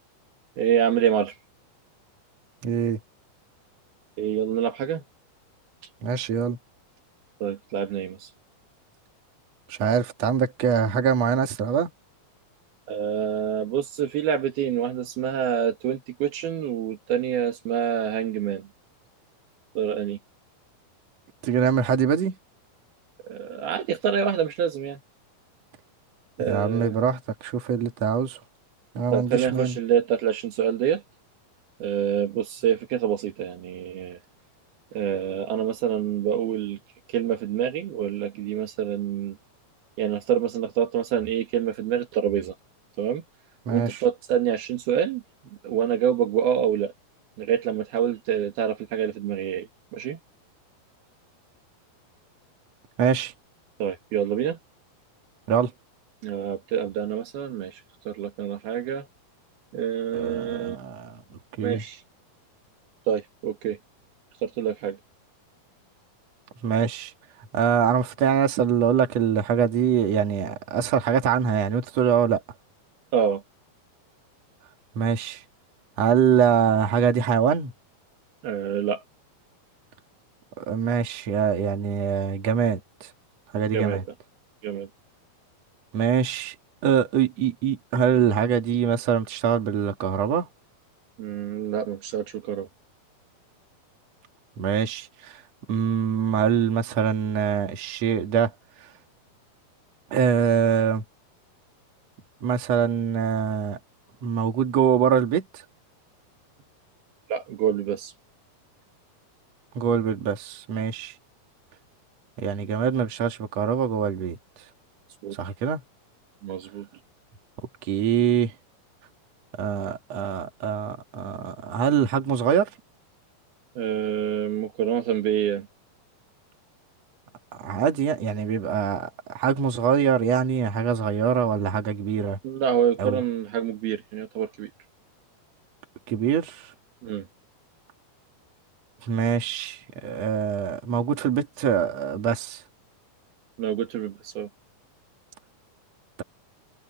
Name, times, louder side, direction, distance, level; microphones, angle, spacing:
voice 1, 0.6-1.3 4.2-5.0 7.4-8.3 12.9-18.7 19.8-20.2 23.2-25.0 26.4-27.0 29.1-31.0 31.8-34.2 34.9-36.8 37.1-39.4 40.0-42.6 43.0-43.2 43.7-45.2 45.6-46.9 47.4-50.2 53.8-54.6 56.2-59.1 59.7-60.8 61.6-62.0 63.1-63.8 64.4-65.0 73.1-73.4 78.4-79.0 83.7-84.0 84.6-84.9 91.2-92.7 107.3-108.1 115.2-115.4 116.4-116.9 123.8-125.7 132.4-134.7 137.0-137.3 143.6-144.5, right 9 dB, 80° right, 3.9 m, -26 dB
voice 2, 2.6-3.0 6.0-6.6 9.7-11.9 21.4-22.4 26.5-28.4 28.9-29.8 43.7-44.0 53.0-53.3 55.5-55.7 60.1-61.2 61.6-61.8 66.6-67.1 67.5-72.4 75.0-75.4 76.0-77.7 80.6-83.1 83.5-84.0 85.9-86.5 86.8-90.5 94.6-95.4 95.7-98.5 100.1-101.0 102.4-103.8 104.2-105.6 109.7-111.1 112.4-114.4 115.3-115.8 117.8-118.5 119.6-122.7 127.6-129.1 129.3-132.4 133.0-133.2 136.1-136.7 139.0-142.6, right 7 dB, 50° right, 2.9 m, -24 dB
omnidirectional pair, 4.3 m